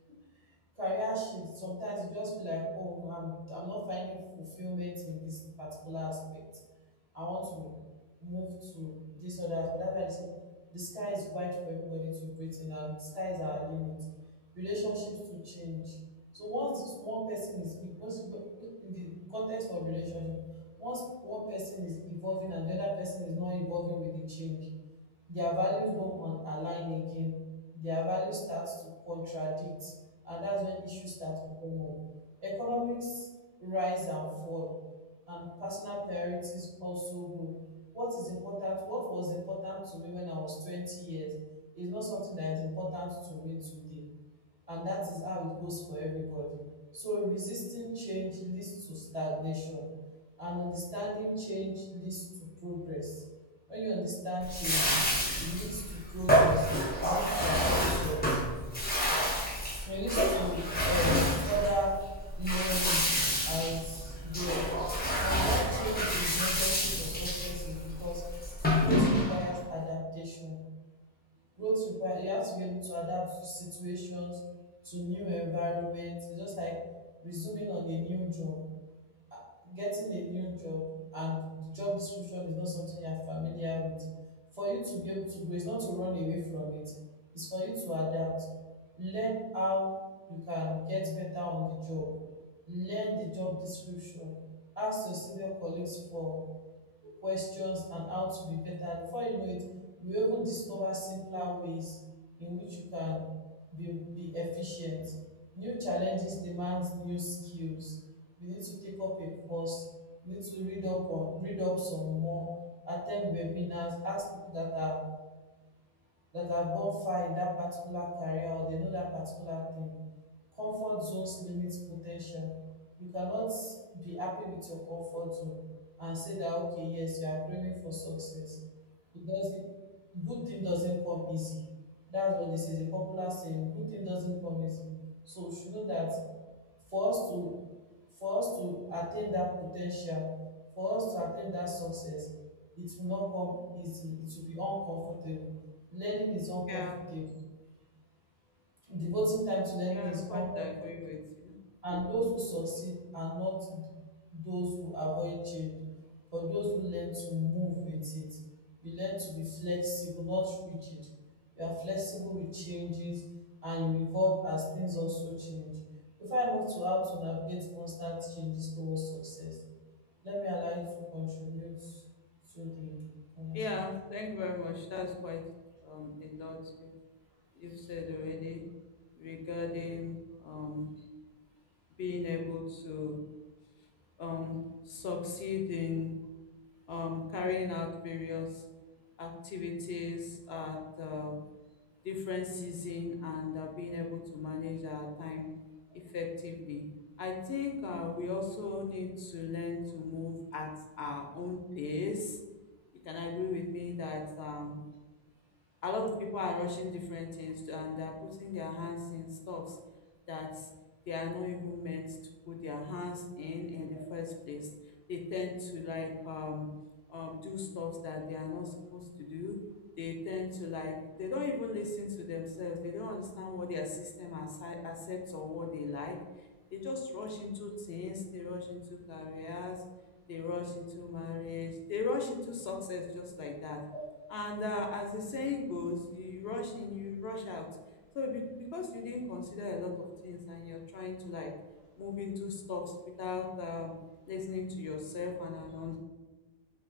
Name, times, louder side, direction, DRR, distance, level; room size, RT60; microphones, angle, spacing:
voice 1, 0.8-6.4 7.1-7.7 8.2-10.3 10.7-13.9 14.5-16.0 16.3-20.4 20.8-24.6 25.3-27.4 27.7-29.9 30.2-31.9 32.4-33.3 33.6-34.7 35.3-37.6 37.9-41.3 41.7-44.0 44.7-46.6 46.9-49.8 50.4-53.2 53.7-55.0 55.4-56.7 57.0-58.4 59.8-62.0 62.4-63.1 63.4-64.7 65.2-68.2 68.7-70.6 71.6-74.4 74.8-76.8 77.2-78.6 79.3-80.8 81.1-83.9 84.5-86.9 87.3-88.3 88.9-89.9 90.3-92.1 92.7-94.4 94.8-96.4 97.2-99.6 100.0-102.0 102.4-103.2 103.7-105.1 105.5-107.9 108.4-109.8 110.2-112.5 112.8-115.0 116.3-119.9 120.5-122.5 123.0-125.5 126.0-128.6 129.2-129.6 130.1-131.6 132.1-134.9 135.2-136.2 136.9-137.5 138.2-140.3 140.8-142.3 142.8-145.5 145.9-147.2 148.9-150.5 151.8-153.8 154.3-155.8 156.3-158.2 158.8-161.0 161.5-163.2 163.6-165.8 166.2-169.6 170.2-172.0 172.5-173.0 173.3-173.6, left 1 dB, 35° right, -7 dB, 1.4 m, -35 dB
Bathtub (filling or washing), 54.4-69.6, equal, 15° left, 0.5 m, -29 dB
voice 2, 146.6-147.0 149.9-151.5 173.5-175.4 175.8-176.9 177.5-178.6 179.1-180.9 182.0-183.2 184.2-184.6 184.9-186.1 186.9-188.6 189.2-191.4 192.0-195.5 195.9-196.8 197.2-202.4 203.0-204.8 205.8-209.8 210.3-210.7 211.1-214.7 215.1-216.7 217.1-219.6 220.0-226.2 226.7-229.8 230.3-233.8 234.3-237.7 238.1-241.5 242.0-244.0 244.3-246.0, left 4 dB, 75° left, 3 dB, 0.8 m, -38 dB
5.6 x 2.5 x 2.5 m, 1.2 s
omnidirectional pair, 1.1 m